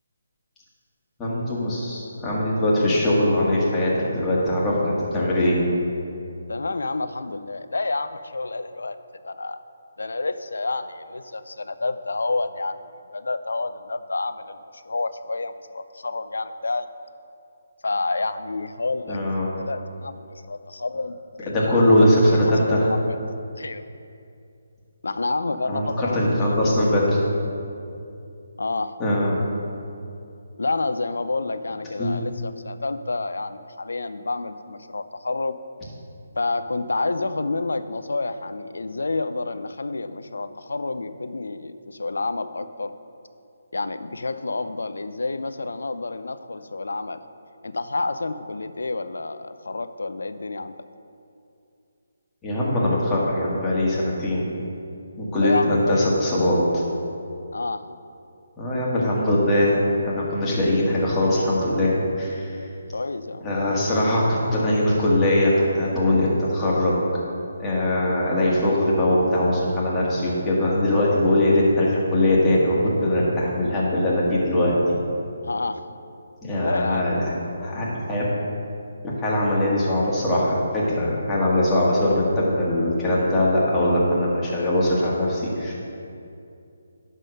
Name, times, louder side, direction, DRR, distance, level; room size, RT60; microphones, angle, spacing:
voice 1, 1.2-5.6 19.1-19.5 21.5-22.8 25.7-27.2 29.0-29.4 32.0-32.1 52.4-54.5 55.2-56.8 58.6-62.6 63.4-66.9 67.6-74.7 76.4-77.2 77.6-78.3 79.0-85.7, left 1 dB, 15° left, -6 dB, 1.8 m, -21 dB
voice 2, 6.5-9.0 9.2-9.6 10.0-12.9 13.1-16.9 17.8-19.2 19.6-21.9 22.6-23.2 23.6-23.8 25.0-26.6 28.6-29.0 30.6-35.6 36.4-42.9 43.7-47.2 47.6-50.7 55.4-56.2 57.5-57.9 62.9-63.4 75.4-75.9 76.6-77.1, left 3 dB, 80° left, 11 dB, 0.5 m, -29 dB
10.5 x 3.7 x 6.4 m, 2.6 s
figure-of-eight pair, 155°, 0 cm